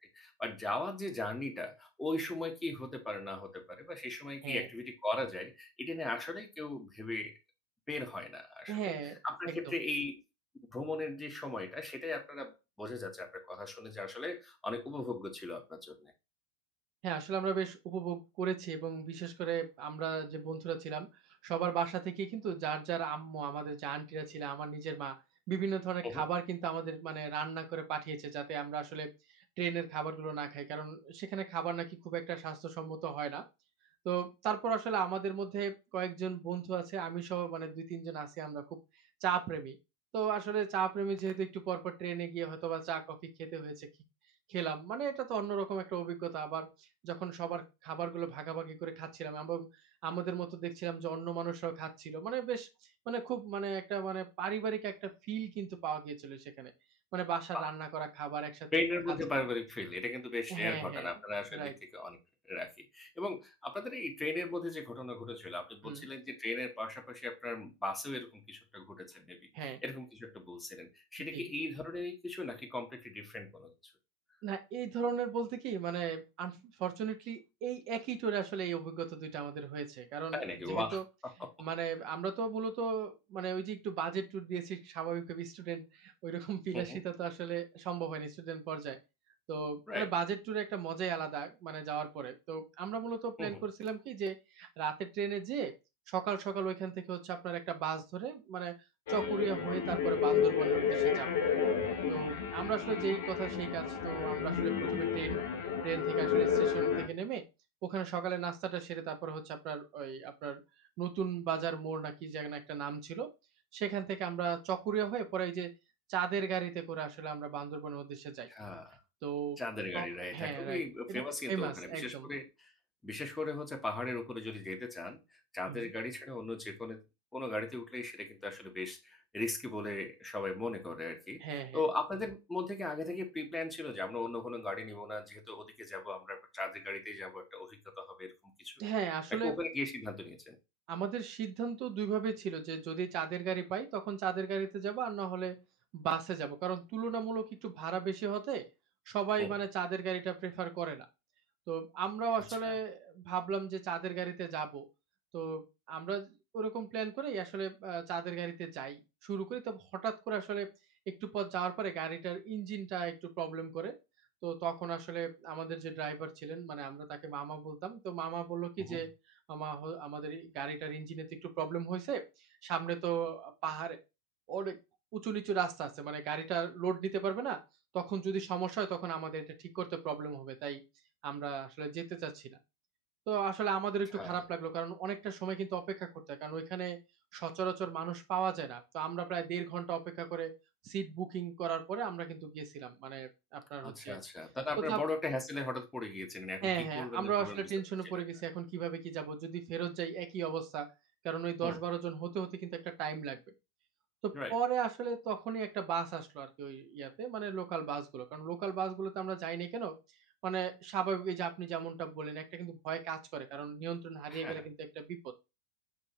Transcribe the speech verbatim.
But যাওয়ার যে জার্নিটা ওই সময় কি হতে পারে না হতে পারে বা সেই সময় কি হ্যাঁ, এক্টিভিটি করা যায় এটা নিয়ে আসলেই কেউ ভেবে বের হয় না আসলে। হ্যাঁ, আপনার একদম। ক্ষেত্রে এই ভ্রমণের যে সময়টা সেটাই আপনারা বোঝা যাচ্ছে আপনার কথা শুনে যে আসলে অনেক উপভোগ্য ছিল আপনার জন্যে। হ্যাঁ, আসলে আমরা বেশ উপভোগ করেছি এবং বিশেষ করে আমরা যে বন্ধুরা ছিলাম, সবার বাসা থেকেই কিন্তু যার, যার আম্মু, আমাদের যে আন্টিরা ছিল, আমার নিজের মা, বিভিন্ন ধরনের হু, হু। খাবার কিন্তু আমাদের মানে রান্না করে পাঠিয়েছে যাতে আমরা আসলে ট্রেনের খাবারগুলো না খাই। কারণ সেখানে খাবার নাকি খুব একটা স্বাস্থ্যসম্মত হয় না। তো তারপর আসলে আমাদের মধ্যে কয়েকজন বন্ধু আছে, আমি সহ মানে দুই তিন জন আছি আমরা খুব চা প্রেমী। তো আসলে চা প্রেমী যেহেতু একটু পরপর ট্রেনে গিয়ে হয়তোবা চা কফি খেতে হয়েছে, খে খেলাম। মানে এটা তো অন্যরকম একটা অভিজ্ঞতা। আবার যখন সবার খাবারগুলো ভাগাভাগি করে খাচ্ছিলাম এবং আমাদের মতো দেখছিলাম যে অন্য মানুষরাও খাচ্ছিল। মানে বেশ মানে খুব মানে একটা মানে পারিবারিক একটা ফিল কিন্তু পাওয়া গিয়েছিল সেখানে। মানে বাসার বাহ! রান্না করা খাবার একসাথে ট্রেনের মধ্যে খাচ্ছিলাম। পারিবারিক ফিল এটা কিন্তু বেশ রেয়ার হ্যাঁ, ঘটনা। হ্যাঁ। আপনারা আসলে দিক রাইট। থেকে অনেক রাফি। এবং আপনাদের এই ট্রেনের মধ্যে যে ঘটনা ঘটেছিল, আপনি হুম। বলছিলেন যে ট্রেনের পাশাপাশি আপনার বাসেও এরকম কিছু একটা ঘটেছে মেবি। হ্যাঁ, এরকম কিছু একটা বলছিলেন। সেটা জি। কি এই ধরনেরই কিছু নাকি কমপ্লিটলি ডিফারেন্ট কোন কিছু? না, এই ধরনের বলতে কি মানে আনফরচুনেটলি এই একই ট্যুরে আসলে এই অভিজ্ঞতা দুই টা আমাদের হয়েছে। কারণ তাই নাকি? ওয়াও! যেহেতু মানে আমরা তো মূলত মানে ওই যে একটু বাজেট ট্যুর দিয়েছি স্বাভাবিকভাবে স্টুডেন্ট ঐরকম হু, হু। বিলাসিতা তো আসলে সম্ভব হয়নি স্টুডেন্ট পর্যায়ে। তো মানে রাইট। বাজেট ট্যুরে একটা মজাই আলাদা মানে যাওয়ার পরে। তো আমরা মূলত হু, প্ল্যান হু। করছিলাম কি যে রাতের ট্রেনে যেয়ে সকাল, সকাল ঐখান থেকে হচ্ছে আপনার একটা বাস ধরে মানে চকরিয়া হয়ে তারপরে বান্দরবনের উদ্দেশ্যে যাবো। তো আমরা আসলে যেই কথা সেই কাজ। তো আমরা আসলে প্রথম এ ট্রেন, ট্রেন থেকে আসলে স্টেশন থেকে নেমে ওখানে সকালে নাস্তাটা সেরে তারপরে হচ্ছে আপনার ওই আপনার নতুন বাজার মোড় না কি যেন একটা নাম ছিল। সেখান থেকে আমরা চকরিয়া হয়ে পরে এই যে চাঁদের গাড়িতে করে আসলে আমরা বান্দরবনের উদ্দেশ্যে যাই। আচ্ছা। তো চাঁদের তখ গাড়ি রাইট। হ্যাঁ, খুবই রাইট। এটা ফেমাস কিন্তু ফেমাস ওখানে। বিশেষ একদম। করে বিশেষ করে হচ্ছে পাহাড়ের উপরে যদি যেতে চান, হুম। চাঁদের গাড়ি ছাড়া অন্য যেকোনো কোন গাড়িতে উঠলেই সেটা কিন্তু আসলে বেশ রিস্কি বলে সবাই মনে করে আরকি। হ্যাঁ, তো হ্যাঁ। আপনাদের মধ্যে কি আগে থেকে প্রি প্ল্যান ছিল যে আমরা অন্য কোন গাড়ি নিব না। যেহেতু ওদিকে যাবো আমরা চাঁদের গাড়িতেই যাবো একটা অভিজ্ঞতা হবে এরকম কিছু? হ্যাঁ, নাকি আসলে ওখানে গিয়ে সিদ্ধান্ত নিয়েছেন? আমাদের সিদ্ধান্ত দুই ভাবেই ছিল যে যদি চাঁদের গাড়ি পাই তখন চাঁদের গাড়িতে যাবো আর না হলে বাসে যাবো। কারণ তুলনামূলক একটু ভাড়া বেশি হতে সবাই হুম, মানে চাঁদের গাড়িটা প্রেফার করে না। তো আমরাও আসলে আচ্ছা। ভাবলাম যে চাঁদের গাড়িতে যাবো। তো আমরা ওরকম প্ল্যান করেই আসলে আ চাঁদের গাড়িতে যাই। শুরু করি তো হঠাৎ করে আসলে একটু পথ যাওয়ার পরে গাড়িটার ইঞ্জিনটা একটু প্রবলেম করে। তো তখন আসলে আমাদের যে ড্রাইভার ছিলেন মানে আমরা তাকে মামা বলতাম। তো মামা বলল কি হু, হু। যে, "মামা হ আমাদের এই গাড়িটার ইঞ্জিনে তো একটু প্রবলেম হইছে। সামনে তো পাহাড়ে অনেক উঁচু-নিচু রাস্তা আছে। মানে গাড়িটা লোড নিতে পারবে না। তখন যদি সমস্যা হয় তখন আমাদের এটা ঠিক করতে প্রবলেম হবে। তাই আমরা আসলে যেতে চাচ্ছি না।" তো আসলে আমাদের একটু আচ্ছা। খারাপ লাগলো। কারণ অনেকটা সময় কিন্তু অপেক্ষা করতে হয়। কারণ ওইখানে সচরাচর মানুষ পাওয়া যায় না। তো আমরা প্রায় দেড় ঘন্টা অপেক্ষা করে সিট বুকিং করার পরে আমরা কিন্তু গিয়েছিলাম। মানে আপনার আচ্ছা, হচ্ছে আচ্ছা। তাহলে তো আপনারা তাপ বড় একটা হ্যাসেল এ হঠাৎ পড়ে গিয়েছিলেন। এখন হ্যাঁ, কি হ্যাঁ। করবেন না আমরাও করবেন আসলে বুঝতে টেনশনে পড়ে পারছিলেন না। গেছি। এখন কিভাবে কি যাবো? যদি ফেরত যাই একই অবস্থা। কারণ ওই দশ হুম, বারো জন হতে, হতে কিন্তু একটা টাইম লাগবে। তো রাইট। পরে আসলে তখনই একটা বাস আসলো আরকি ওই ইয়াতে মানে লোকাল বাসগুলো। কারণ লোকাল বাসগুলোতে আমরা যাই নাই কেন? মানে স্বাভাবিক এই যে আপনি যেমনটা বললেন একটা কিন্তু ভয় কাজ করে। কারণ নিয়ন্ত্রণ হারিয়ে গেলে হ্যাঁ। কিন্তু একটা বিপদ।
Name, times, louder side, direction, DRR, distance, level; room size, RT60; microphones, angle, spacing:
voice 1, 0.1-7.4 7.9-8.9 9.2-10.2 10.7-16.1 26.0-26.2 57.5-57.7 58.7-62.2 62.5-69.4 69.8-73.7 80.3-81.0 86.7-87.0 89.9-90.1 93.4-93.6 118.5-119.0 119.6-122.7 123.0-125.2 125.5-127.0 127.3-131.4 131.7-138.3 138.6-138.8 139.4-140.6 149.4-149.5 152.6-152.7 168.8-169.0 184.1-184.4 193.8-197.6 201.6-201.8 204.3-204.5 214.3-214.6, left 2 dB, 5° left, 3 dB, 0.9 m, -38 dB
voice 2, 8.7-9.2 9.4-9.8 17.0-21.1 21.4-25.2 25.5-29.1 29.6-33.5 34.0-38.6 39.2-39.8 40.1-43.9 44.5-46.7 47.0-49.7 50.0-52.7 53.1-56.7 57.1-58.7 60.5-61.1 61.5-61.7 65.8-66.1 69.5-69.8 71.3-71.5 74.4-80.4 80.7-81.0 81.6-89.0 89.5-95.7 96.1-98.8 99.1-101.4 102.1-105.4 105.8-107.5 107.8-110.6 111.0-113.3 113.7-115.7 116.1-118.5 119.2-119.6 119.9-120.1 120.3-120.8 121.1-121.2 121.5-122.3 125.7-125.9 131.4-131.8 138.8-139.5 140.9-145.6 145.9-148.7 149.1-151.1 151.7-154.8 155.3-160.7 161.1-164.0 164.4-169.1 169.5-172.2 172.6-174.0 174.5-174.8 175.1-177.6 177.9-180.8 181.2-182.6 183.3-187.0 187.3-190.5 190.8-194.2 194.8-195.0 196.6-200.9 201.2-203.4 204.2-209.9 210.4-215.3, right 7 dB, 40° right, 7 dB, 0.6 m, -36 dB
sound 1, 99.1-107.1, left 7 dB, 55° left, 0.9 m, -31 dB
5.9 x 2.7 x 2.8 m, 0.25 s
figure-of-eight pair, 90°, 0 cm